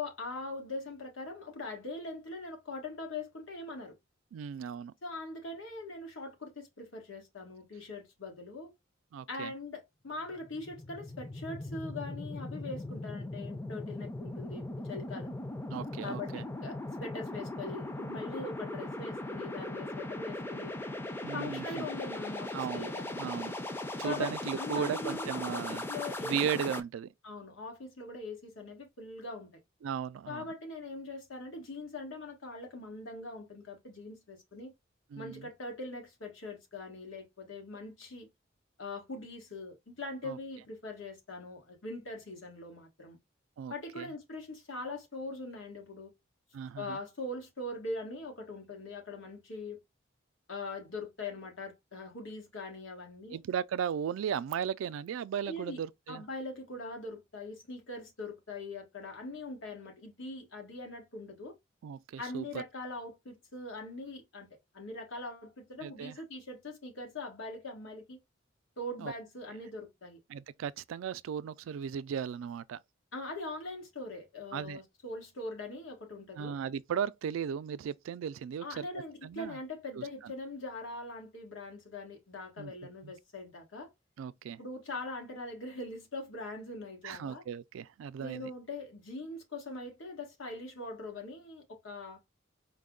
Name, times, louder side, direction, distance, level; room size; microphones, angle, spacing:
voice 1, 0.0-3.9 5.0-8.7 9.3-15.3 16.0-20.7 21.3-23.1 24.0-24.3 24.6-26.6 27.2-29.5 30.3-34.7 35.2-38.3 38.8-43.2 43.7-46.1 46.8-49.8 50.5-53.4 55.4-55.8 56.1-61.5 62.2-64.5 64.7-68.2 68.8-70.2 73.1-76.6 78.6-83.9 84.6-87.4 88.2-92.2, left 2 dB, 80° left, 1.4 m, -42 dB
voice 2, 4.3-4.9 9.1-9.5 15.7-16.4 21.2-21.8 22.5-22.9 23.2-23.5 24.0-25.8 26.2-27.1 29.8-30.4 35.1-35.5 40.2-40.4 43.6-44.1 46.5-47.0 53.3-56.2 61.8-62.6 65.8-66.1 69.0-69.1 70.3-72.8 74.5-74.8 76.4-78.9 79.2-79.6 79.9-80.3 82.6-82.7 83.0-83.1 84.2-84.6 87.0-88.5, right 8 dB, 90° right, 0.3 m, -36 dB
sound 1, 10.2-26.8, left 2 dB, 10° left, 0.4 m, -39 dB
4.5 x 2.1 x 3.7 m
head